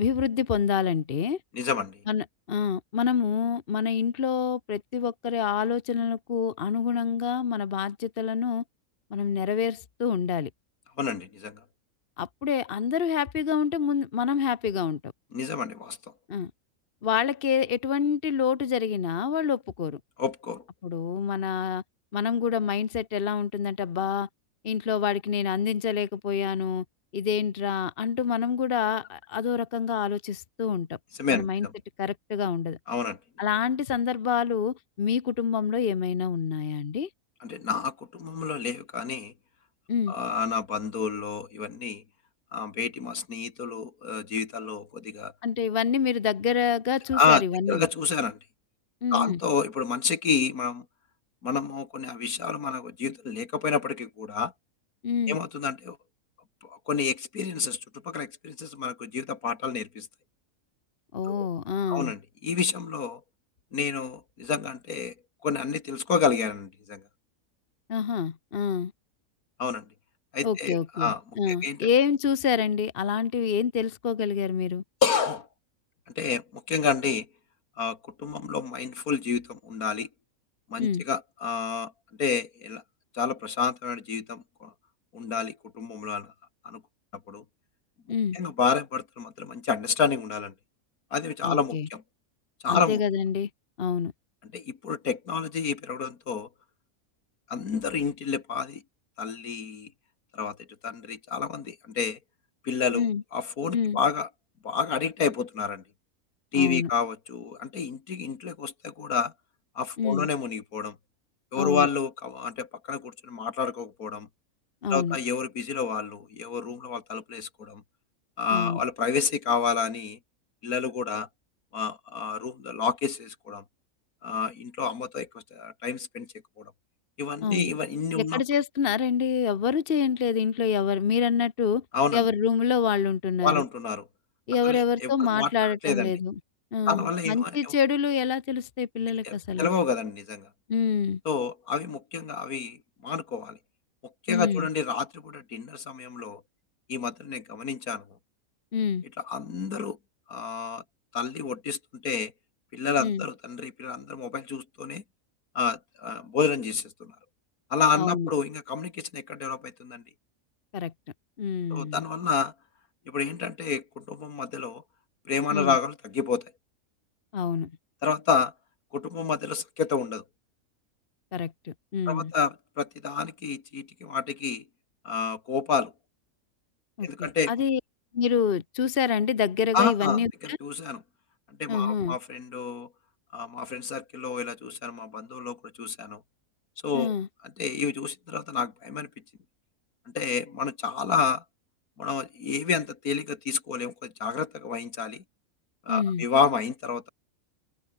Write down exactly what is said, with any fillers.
అభివృద్ధి పొందాలంటే నిజమండి. మన ఆ! మనము మన ఇంట్లో ప్రతి ఒక్కరి ఆలోచనలకు అనుగుణంగా మన బాధ్యతలను మనం నెరవేరుస్తూ ఉండాలి. అవునండి. నిజంగా. అప్పుడే అందరూ హ్యాపీగా ఉంటే ముందు మనం హ్యాపీగా ఉంటాం. నిజమండి. వాస్తవం. ఆ! వాళ్ళకి ఎటువంటి లోటు జరిగినా వాళ్ళు ఒప్పుకోరు. ఒప్పుకోరు. అప్పుడు మన మనం గూడా మైండ్ సెట్ ఎలా ఉంటుందంటే, అబ్బా! ఇంట్లో వాడికి నేను అందించలేకపోయాను. ఇదేంట్రా అంటూ మనం గూడా అదో రకంగా ఆలోచిస్తూ ఉంటాం. నిజమే మన అండి. మైండ్ నిజం. సెట్ కరెక్ట్‌గా ఉండదు. అవునండి. అలాంటి సందర్భాలు మీ కుటుంబంలో ఏమైనా ఉన్నాయా అండి? అంటే నా కుటుంబంలో లేవు కానీ హ్మ్. ఆహ్, నా బంధువుల్లో ఇవన్నీ ఆహ్, బయటి మా స్నేహితులు ఆహ్, జీవితాల్లో కొద్దిగా అంటే ఇవన్నీ మీరు దగ్గరగా ఆ! చూసారు ఇవన్నీ. దగ్గరగా చూసానండి. హుహు. దాంతో ఇప్పుడు మనిషికి మనం మనము కొన్ని ఆ విషయాలు మన జీవితంలో లేకపోయినప్పటికీ కూడా హ్మ్. ఏమవుతుందంటే ప కొన్ని ఎక్స్‌పీరియన్సెస్ చుట్టుపక్కల ఎక్స్‌పీరియన్సెస్ మనకు జీవిత పాఠాలు నేర్పిస్తాయి. ఇప్పుడు ఓహ్! ఆ! అవునండి. ఈ విషయంలో నేను నిజంగా అంటే కొన్ని అన్నీ తెలుసుకోగలిగానండి నిజంగా. ఆహా! ఆ! అవునండి. అయితే ఓకే. ఓకే. ఆ! ఆ! ముఖ్యంగా ఏంటంటే ఏం చూసారండి? అలాంటివి ఏం తెలుసుకోగలిగారు మీరు? అంటే ముఖ్యంగా అండి ఆహ్, కుటుంబంలో మైండ్‌ఫుల్ జీవితం ఉండాలి. హ్మ్. మంచిగా ఆహ్, అంటే ఎలా చాలా ప్రశాంతమైన జీవితం కొ ఉండాలి కుటుంబంలో అను అనుకున్నప్పుడు హ్మ్. ముఖ్యంగా భార్యాభర్తల మధ్యలో మంచి అండర్‌స్టాండింగ్ ఉండాలండి. అది చాలా ఓకే. ముఖ్యం. చాలా అంతే ము గదండీ! అవును. అంటే ఇప్పుడు టెక్నాలజీ పెరగడంతో అందరూ ఇంటిల్లిపాది తల్లి, తర్వాత ఇటు తండ్రి చాలామంది అంటే పిల్లలు హ్మ్. ఆ ఫోన్‌కి హ్మ్. బాగా, బాగా అడిక్ట్ అయిపోతున్నారండి. టీవీ అవును. కావచ్చు, అంటే ఇంటికి ఇంట్లోకొస్తే కూడా ఆ హ్మ్. ఫోన్‌లోనే మునిగిపోవడం. ఎవరు అవును. వాళ్ళు క అంటే పక్కన కూర్చొని మాట్లాడుకోకపోవడం. తర్వాత అవును. ఎవరు బిజీలో వాళ్ళు, ఎవరి రూమ్‌లో వాళ్ళు తలుపులేసుకోవడం. ఆహ్, అవును. వాళ్ళ ప్రైవసీ కావాలని పిల్లలు కూడా ఆహ్, ఆహ్, రూమ్ లాకేసేసుకోవడం. ఆహ్, ఇంట్లో అమ్మతో ఎక్కువ ట టైమ్ స్పెండ్ చేయకపోవడం. ఇవన్నీ అవును. ఇవ ఇన్ని ఎక్కడ ఉన్నప్పుడు చేస్తున్నారండి? ఎవ్వరు చేయట్లేదు ఇంట్లో ఎవరు మీరన్నట్టు అవునండి. ఎవరి రూమ్‌లో వాళ్ళుంటున్నారు. వాళ్ళుంటున్నారు. అసలు ఎవరెవరితో ఎవరు మాట్లాడటం మాట్లాడట్లేదండి. లేదు. ఆ! దానివల్ల ఏమ మంచి ఎవ్ చెడులు ఎలా తెలుస్తాయి తె పిల్లలకసలు? తెలవవు గదండీ నిజంగా. హ్మ్. సో, అవి ముఖ్యంగా అవి మానుకోవాలి. ముఖ్యంగా హ్మ్. చూడండి రాత్రిపూట డిన్నర్ సమయంలో ఈ మధ్య నేను గమనించాను. హ్మ్. ఇట్లా అందరూ ఆహ్, తల్లి వడ్డిస్తుంటే హ్మ్. పిల్లలందరూ తండ్రి, పిల్లలందరూ మొబైల్ చూస్తూనే ఆహ్, ఆహ్, భోజనం చేసేస్తున్నారు. అలా అవును. అన్నప్పుడు ఇంక కమ్యూనికేషన్ ఎక్కడ డెవలప్ అయితుందండి? కరెక్ట్. సో, హ్మ్. దానివల్ల ఇప్పుడేంటంటే కుటుంబం మధ్యలో హ్మ్. ప్రేమానురాగాలు తగ్గిపోతాయి. అవును. తర్వాత కుటుంబం మధ్యలో సఖ్యత ఉండదు. కరెక్ట్. హ్మ్. తర్వాత ప్రతిదానికి చీటికి వాటికి ఆహ్, కోపాలు. ఓకే. ఎందుకంటే అది మీరు చూసారండి ఆ! దగ్గరగా ఇవన్నీ దగ్గర గూడా? చూసాను. అంటే మా ఆహా! మా ఫ్రెండు ఆహ్, మా ఫ్రెండ్ సర్కిల్‌లో ఇలా చూసాను. మా బంధువుల్లో కూడా చూసాను. సో, ఆ! అంటే ఇవి చూసిన తర్వాత నాకు భయమనిపించింది. అంటే మనం చాలా మనం ఏవి అంత తేలిగ్గా తీసుకోలేము. కొంచెం జాగ్రత్తగా వహించాలి. ఆహ్, హ్మ్. వివాహం అయిన తర్వాత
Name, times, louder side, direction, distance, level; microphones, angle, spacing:
voice 1, 0.0-1.4 2.1-8.6 9.1-10.5 12.2-15.0 16.3-16.5 17.0-20.0 20.8-21.8 22.1-24.3 24.6-26.8 27.1-31.0 31.3-31.7 32.0-32.8 33.4-37.1 39.9-40.2 45.4-47.9 49.0-49.4 55.0-55.4 61.1-62.1 67.9-68.9 70.4-74.8 80.8-81.0 88.1-88.4 91.4-91.9 92.7-93.5 93.8-94.1 102.9-103.2 103.7-104.0 106.5-106.9 110.0-110.3 111.6-111.9 114.8-115.2 118.5-118.8 127.4-127.7 128.1-131.8 132.1-133.6 134.5-136.3 136.7-139.7 140.7-141.2 144.3-144.7 148.7-149.0 153.0-153.3 157.9-158.3 160.7-160.9 161.4-162.0 165.5-165.8 167.3-167.7 171.3-172.3 177.0-177.8 178.1-180.6 181.7-182.2 186.9-187.3 195.9-196.3, left 7 dB, 45° left, 1.1 m, -27 dB
voice 2, 1.5-2.0 11.0-11.6 15.3-16.0 20.2-20.6 31.2-31.7 32.9-33.2 37.4-39.3 40.1-42.0 42.5-45.3 47.1-48.4 49.1-50.9 51.4-54.5 55.3-56.0 56.6-60.1 61.2-61.5 61.9-63.2 63.7-65.1 65.4-67.0 69.6-69.9 70.3-71.2 71.5-71.9 75.0-75.5 76.2-77.3 77.8-80.1 80.7-81.9 82.2-82.8 83.1-84.7 85.1-86.3 86.6-86.8 87.3-87.4 88.3-90.5 91.1-92.0 92.6-93.0 94.5-96.5 97.5-98.8 99.2-99.9 100.3-100.6 100.8-102.2 102.6-104.3 104.6-105.8 106.5-109.3 109.8-111.0 111.5-114.3 114.9-117.8 118.4-120.2 120.6-121.3 121.7-123.6 124.2-126.3 126.6-126.7 127.2-128.4 131.9-132.3 133.4-134.0 134.6-136.1 136.9-137.7 139.2-140.5 141.3-143.6 144.3-146.4 146.9-148.0 149.2-150.0 150.3-150.8 151.1-152.3 152.7-155.0 155.6-157.2 157.7-160.0 161.7-162.5 163.1-164.8 165.3-166.5 168.0-168.5 168.9-170.2 172.1-174.6 175.1-175.9 177.0-177.5 179.7-181.0 181.6-182.9 183.3-186.2 186.8-187.1 187.6-189.1 190.1-191.4 192.0-195.2 195.9-197.1, left 6 dB, 85° left, 2.2 m, -29 dB
omnidirectional pair, 1.5 m